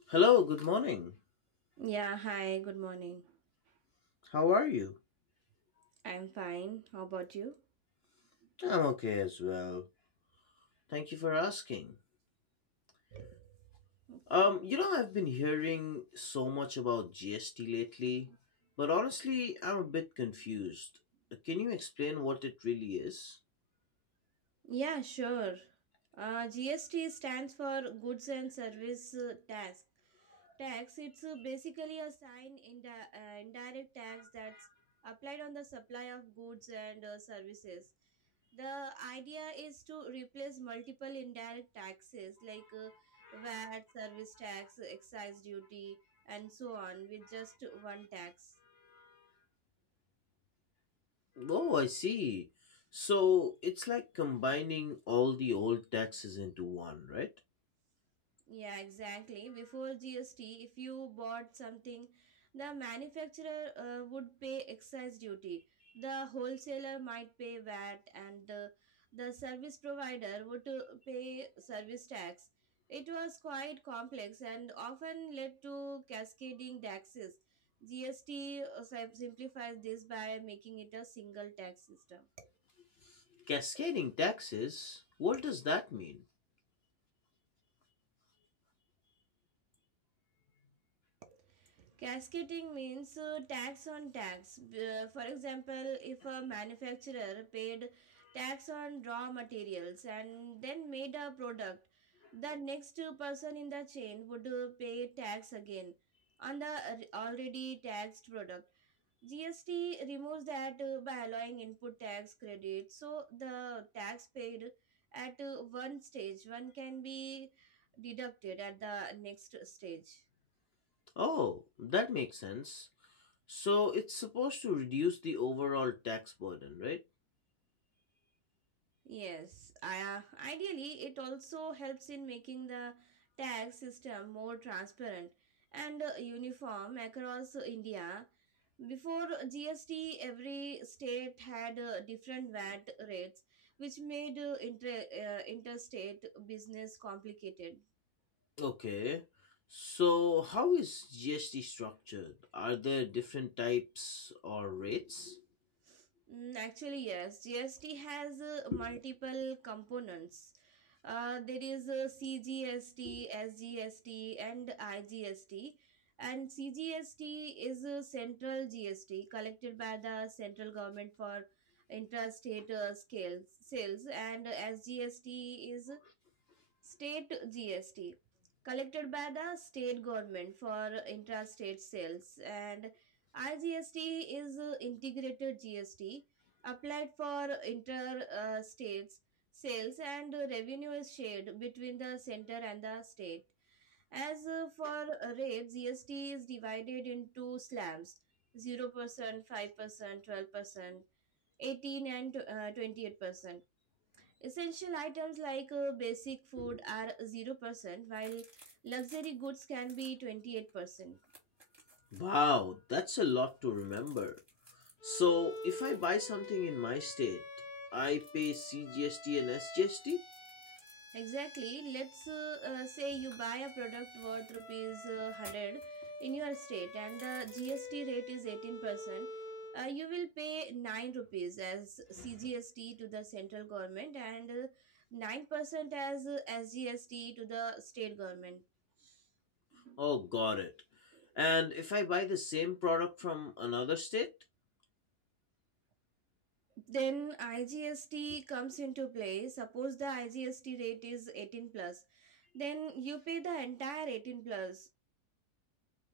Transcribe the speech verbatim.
Hello, good morning. Yeah, hi, good morning. How are you? I'm fine. How about you? I'm okay as well. Thank you for asking. Okay. Um, you know, I've been hearing so much about G S T lately, but honestly, I'm a bit confused. Can you explain what it really is? Yeah, sure. Uh, G S T stands for Goods and Service uh, Tax. Tax. It's uh, basically a sign in the uh, indirect tax that's applied on the supply of goods and uh, services. The idea is to replace multiple indirect taxes like uh, V A T, service tax, excise duty, and so on with just one tax. Oh, I see. So it's like combining all the old taxes into one, right? Yeah, exactly. Before G S T, if you bought something, the manufacturer uh, would pay excise duty. The wholesaler might pay V A T, and the, the service provider would uh, pay service tax. It was quite complex and often led to cascading taxes. G S T uh, sim- simplifies this by making it a single tax system. Cascading taxes? What does that mean? Cascading means uh, tax on tax. Uh, for example, if a manufacturer paid tax on raw materials and then made a product, the next uh, person in the chain would uh, pay tax again on the uh, already taxed product. G S T removes that uh, by allowing input tax credit. So the tax paid at uh, one stage, one can be deducted at the next stage. Oh, that makes sense. So it's supposed to reduce the overall tax burden, right? Yes, uh, ideally, it also helps in making the tax system more transparent and uh, uniform across India. Before G S T, every state had uh, different V A T rates, which made uh, inter- uh, interstate business complicated. Okay. So how is G S T structured? Are there different types or rates? Mm, Actually, yes. G S T has uh, multiple components. Uh, there is uh, C G S T, S G S T, and I G S T. And C G S T is a central G S T collected by the central government for intrastate uh, scales, sales, and S G S T is state G S T collected by the state government for intrastate sales, and I G S T is uh, integrated G S T applied for inter uh, states sales, and revenue is shared between the center and the state. As uh, for uh, rates, G S T is divided into slabs: zero percent, five percent, twelve percent, eighteen and uh, twenty-eight percent. Essential items like uh, basic food are zero percent, while luxury goods can be twenty-eight percent. Wow, that's a lot to remember. So if I buy something in my state, I pay C G S T and S G S T? Exactly. Let's uh, uh, say you buy a product worth rupees uh, one hundred in your state and the G S T rate is eighteen percent. Uh, you will pay nine rupees as C G S T to the central government and uh, nine percent as uh, S G S T to the state government. Oh, got it. And if I buy the same product from another state? Then I G S T comes into play. Suppose the I G S T rate is eighteen plus. Then you pay the entire eighteen plus.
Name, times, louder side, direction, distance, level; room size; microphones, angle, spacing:
voice 1, 0.1-1.1 4.2-4.9 8.6-9.9 10.9-11.9 14.3-18.3 18.8-20.9 21.4-23.4 30.4-30.5 31.4-31.5 34.1-34.7 43.2-43.7 48.8-49.2 51.4-52.5 52.9-57.3 83.1-83.2 83.5-86.2 121.2-122.9 123.5-127.0 148.6-149.2 149.7-155.4 158.7-158.8 212.1-214.4 215.0-217.4 217.9-220.2 232.2-232.3 240.0-240.7 241.4-244.4, left 5 dB, 60° left, 0.7 m, -34 dB
voice 2, 1.8-3.2 6.0-7.6 13.1-13.5 14.1-14.2 18.3-18.4 24.7-25.7 26.2-29.8 30.6-34.5 35.0-37.8 38.5-42.9 43.3-46.0 46.3-48.5 58.5-65.6 65.9-68.7 69.1-72.4 72.9-77.3 77.8-82.5 91.2-91.4 91.8-101.8 102.3-105.9 106.4-108.6 109.2-114.7 115.1-120.2 129.1-135.3 135.7-138.3 138.8-147.8 155.9-171.5 171.9-176.0 176.8-178.2 178.6-183.1 183.3-186.2 186.6-189.1 189.5-193.4 193.8-198.1 198.5-201.0 201.6-203.6 204.2-211.2 221.1-229.3 229.7-238.6 239.0-239.2 239.7-240.0 241.1-241.3 246.9-254.9, right 6 dB, 65° right, 0.8 m, -42 dB
sound 1, 208.1-209.5 209.8-210.1 210.6-210.7 211.0-212.3 213.1-214.9 215.5-216.3 218.1-218.6 220.1-222.8 223.1-224.7 225.2-227.8, right 1 dB, 15° right, 2.3 m, -59 dB
Bowed string instrument, 215.0-229.9, left 2 dB, 90° left, 2.2 m, -48 dB
4.7 x 3.1 x 3.3 m
omnidirectional pair, 1.6 m